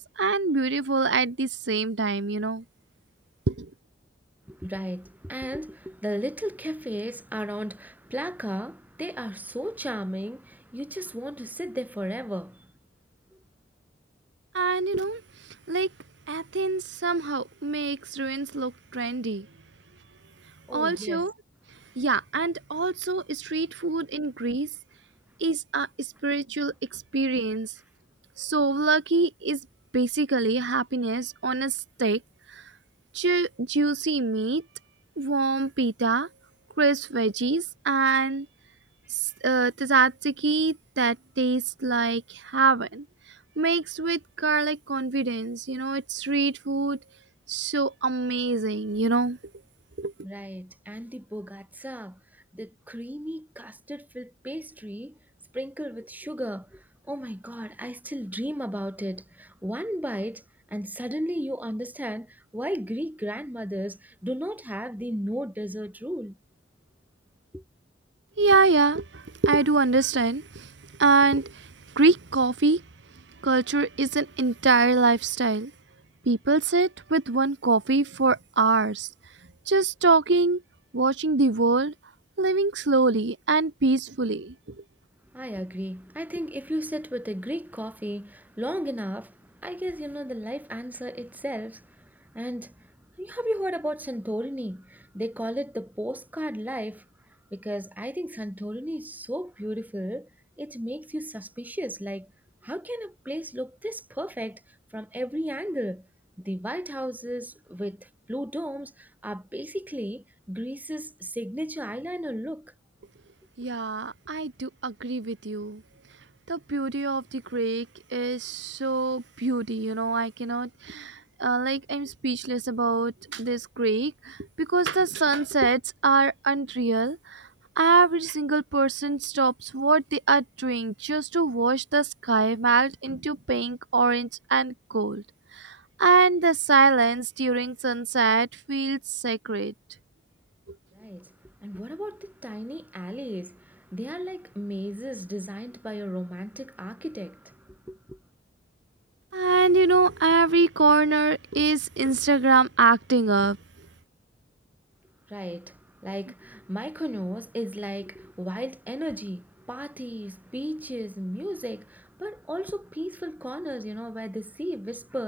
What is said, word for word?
and beautiful at the same time, you know. Right, and the little cafes around Plaka, they are so charming, you just want to sit there forever. And you know, like Athens somehow makes ruins look trendy. Oh, Also, yes. yeah, and also street food in Greece is a spiritual experience. Souvlaki is basically happiness on a stick, ju- juicy meat, warm pita, crisp veggies, and uh, tzatziki that tastes like heaven, mixed with garlic confidence. You know, it's street food, so amazing. You know. Right, and the bogatsa, the creamy custard filled pastry sprinkled with sugar. Oh my god, I still dream about it. One bite, and suddenly you understand why Greek grandmothers do not have the no dessert rule. Yeah, yeah, I do understand. And Greek coffee culture is an entire lifestyle. People sit with one coffee for hours, just talking, watching the world, living slowly and peacefully. I agree. I think if you sit with a Greek coffee long enough, I guess you know the life answer itself. And have you heard about Santorini? They call it the postcard life because I think Santorini is so beautiful, it makes you suspicious. Like, how can a place look this perfect from every angle? The white houses with blue domes are basically Greece's signature eyeliner look. Yeah, I do agree with you. The beauty of the Greek is so beauty, you know. I cannot, uh, like, I'm speechless about this Greek because the sunsets are unreal. Every single person stops what they are doing just to watch the sky melt into pink, orange, and gold. And the silence during sunset feels sacred. Right. And what about the tiny alleys? They are like mazes designed by a romantic architect. And you know, every corner is Instagram acting up. Right. Like Mykonos is like wild energy, parties, beaches, music, but also peaceful corners, you know, where the sea whispers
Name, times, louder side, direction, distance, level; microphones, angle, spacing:
voice 1, 0.0-2.6 3.5-3.7 14.5-15.9 16.3-19.5 20.7-21.3 22.0-24.7 25.4-27.7 28.4-29.6 29.9-32.2 32.5-32.6 33.1-34.6 35.2-36.3 36.8-38.5 39.1-43.0 43.6-47.0 47.5-49.4 50.0-50.1 68.4-70.7 71.0-72.8 73.4-75.7 76.3-79.1 79.7-80.6 80.9-81.9 82.4-84.5 113.6-115.8 116.5-127.5 127.8-135.2 135.5-139.7 149.3-153.6, right 3 dB, 70° right, 1.1 m, -24 dB
voice 2, 4.5-12.7 13.3-13.4 20.7-21.3 50.2-55.2 55.5-60.4 60.7-66.4 67.5-67.6 85.3-97.0 97.5-100.3 100.6-102.3 102.6-104.6 104.9-106.1 106.4-112.7 140.9-148.2 155.3-165.2, equal, 10° right, 6.2 m, -34 dB
head